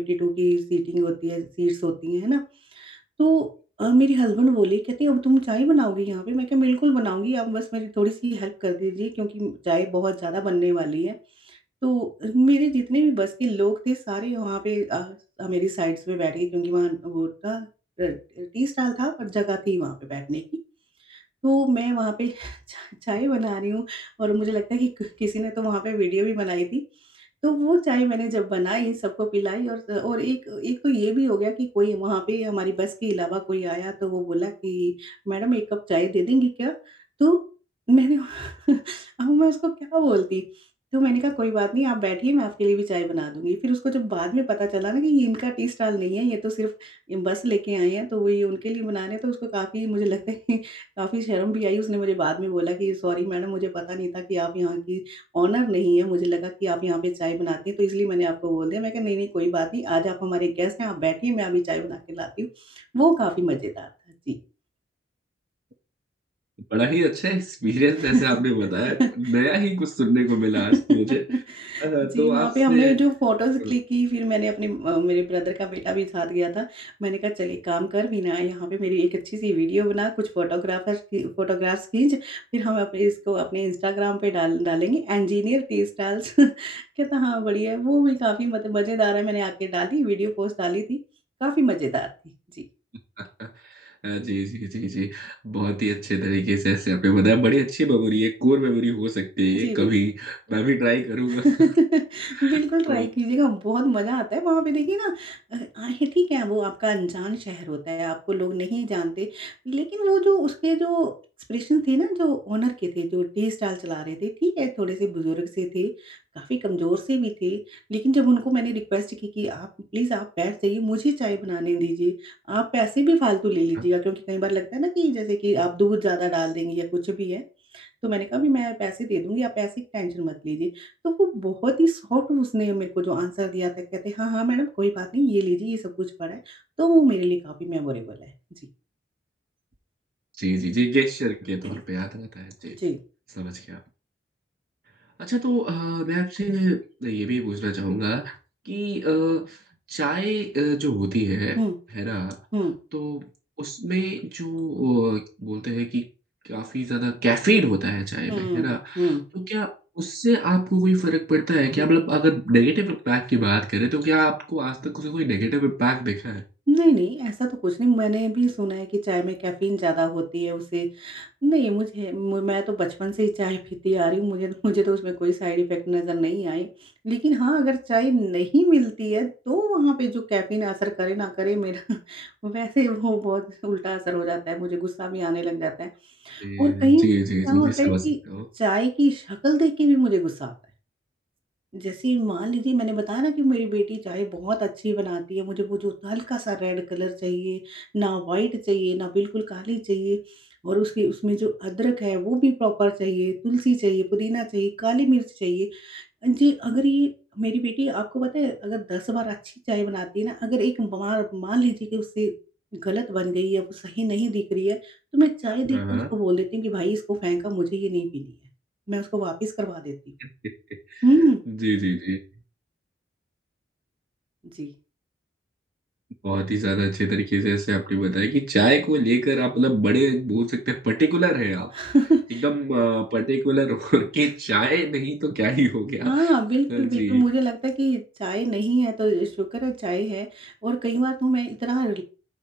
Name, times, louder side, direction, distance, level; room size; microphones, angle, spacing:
voice 1, 0.0-2.4 2.8-3.5 3.8-11.1 11.8-17.7 18.0-20.4 21.1-26.8 27.4-36.7 37.2-37.4 37.9-40.4 40.9-62.5 62.8-63.9 64.3-64.4 68.1-68.2 69.0-69.1 70.5-70.6 70.9-71.0 71.3-71.4 71.6-71.9 72.1-91.0 91.4-92.1 99.5-99.9 101.4-111.1 111.5-119.7 119.9-127.4 127.7-138.3 142.8-143.0 151.6-151.8 152.5-152.8 158.3-159.2 161.8-161.9 166.7-173.6 173.8-176.7 177.0-185.9 186.2-187.1 187.4-188.2 188.6-190.5 191.7-200.2 200.6-207.1 207.4-209.4 209.7-212.3 212.7-218.3 218.9-219.9 221.0-221.4 224.6-224.7 231.7-232.4 236.0-242.0, right 2 dB, 30° right, 1.1 m, -24 dB
voice 2, 66.7-71.2 71.8-73.0 73.6-73.7 93.2-101.7 102.4-102.6 102.9-103.1 123.8-123.9 140.4-142.8 143.4-143.8 145.2-148.4 148.6-149.6 149.9-151.6 151.9-152.4 152.9-153.2 153.6-156.1 156.4-159.7 160.0-166.4 186.4-188.0 188.3-188.5 215.7-216.1 220.2-220.5 220.9-221.0 221.5-222.2 226.2-231.7 232.3-236.3 236.7-237.2, right 1 dB, 50° right, 0.8 m, -23 dB
4.9 x 4.1 x 5.8 m
head